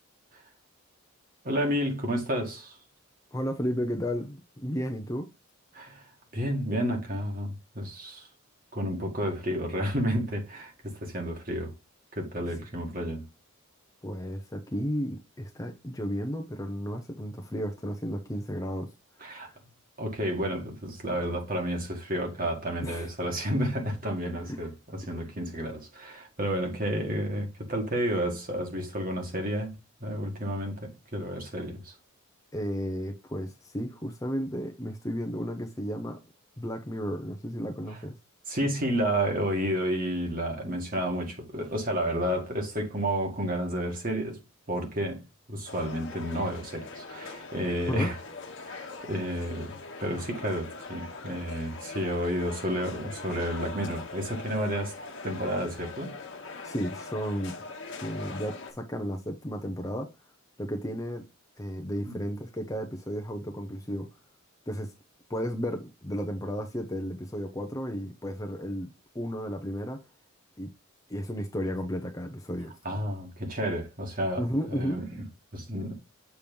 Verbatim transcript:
Hola Emil, ¿cómo estás? Hola Felipe, ¿qué tal? Bien, ¿y tú? Bien, bien acá, pues con un poco de frío realmente, que está haciendo frío. ¿Qué tal el Sí, clima por allá? pues aquí está lloviendo, pero no hace tanto frío, están haciendo quince grados. Ok, bueno, pues la verdad para mí ese frío acá también debe estar haciendo, también hace- haciendo quince grados. Pero bueno, ¿qué, qué tal te ha ido? ¿Has, has visto alguna serie eh, últimamente? Quiero ver series. Eh, pues sí, justamente me estoy viendo una que se llama Black Mirror, no sé si la conoces. Sí, sí, la he oído y la he mencionado mucho. O sea, la verdad, estoy como con ganas de ver series porque usualmente no veo series. Eh, Ajá. eh, pero sí, claro, sí. Eh, sí he oído sobre, sobre Black Mirror. Esa tiene varias temporadas, ¿cierto? Sí, son, eh, ya sacaron la séptima temporada. Lo que tiene eh, de diferente es que cada episodio es autoconclusivo. Entonces, puedes ver de la temporada siete el episodio cuatro y puedes ver el uno de la primera y, y es una historia completa cada episodio. Ah, qué chévere. O sea, Ujú, ujú. eh, pues,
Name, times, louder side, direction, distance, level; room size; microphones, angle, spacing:
voice 1, 1.4-2.8 5.7-6.1 6.3-8.3 8.7-11.7 12.1-13.3 19.2-19.5 20.0-29.8 30.0-31.9 37.9-38.0 38.5-44.4 44.7-45.2 45.5-48.2 48.6-54.9 55.2-56.2 62.1-62.2 72.8-75.3 75.5-76.0, equal, 40° right, 1.7 m, -31 dB
voice 2, 3.3-5.3 14.0-18.9 19.3-19.4 22.8-23.1 24.5-24.6 25.1-25.2 32.5-36.2 36.6-38.2 47.9-48.1 56.6-57.6 58.0-60.1 60.6-61.3 61.6-64.1 64.7-64.9 65.3-70.0 70.6-70.7 71.1-72.8 74.4-75.0, equal, 15° left, 0.7 m, -33 dB
sound 1, 45.7-58.7, left 3 dB, 55° left, 1.2 m, -42 dB
7.0 x 3.1 x 5.2 m
head